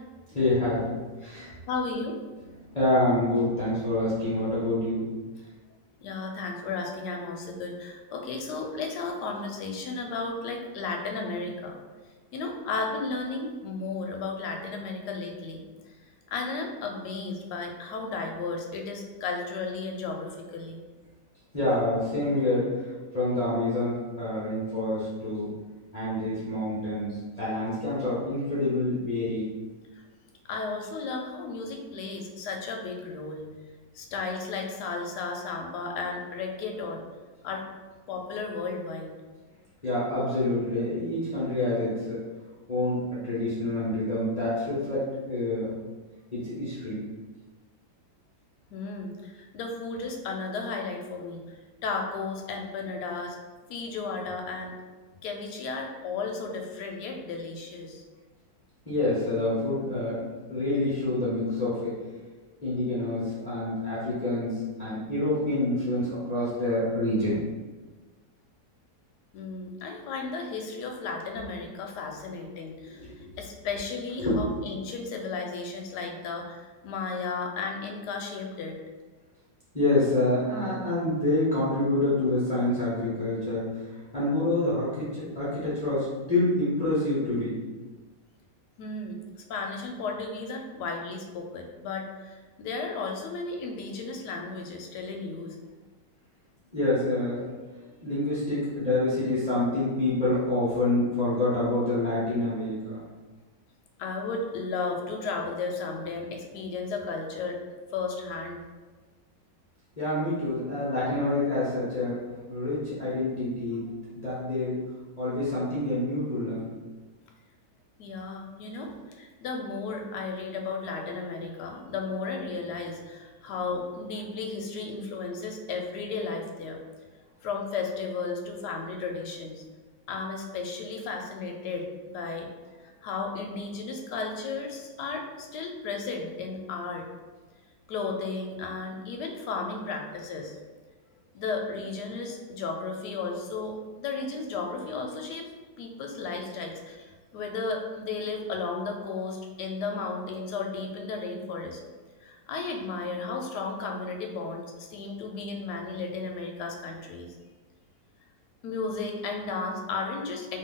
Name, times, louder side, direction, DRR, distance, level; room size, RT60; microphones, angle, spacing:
voice 1, 0.3-0.9 1.2-1.5 2.7-5.0 21.5-22.7 23.1-25.5 25.9-29.5 39.8-42.2 42.7-45.7 46.3-47.0 58.9-60.2 60.5-61.9 62.6-67.4 72.9-73.3 74.2-74.4 79.7-83.6 84.1-85.1 85.4-87.6 96.7-97.4 98.0-103.0 110.0-112.2 112.5-113.9 114.2-114.8 115.2-116.7, left 2 dB, 50° left, -11 dB, 0.5 m, -27 dB
voice 2, 1.3-2.2 6.0-11.8 12.3-15.6 16.3-20.8 30.4-33.4 33.9-37.0 37.4-37.7 38.1-39.1 48.7-51.4 51.8-53.4 53.7-54.7 55.2-58.0 69.3-73.0 73.4-78.8 88.8-89.2 89.5-95.6 104.0-107.6 107.9-108.6 118.0-126.8 127.4-129.6 130.1-131.9 132.1-132.5 132.8-137.1 137.9-140.6 141.3-145.5 145.8-151.8 152.2-157.3 158.6-160.6, left 4 dB, 70° left, 2 dB, 1.0 m, -34 dB
2.8 x 2.7 x 3.6 m, 1.3 s
omnidirectional pair, 2.0 m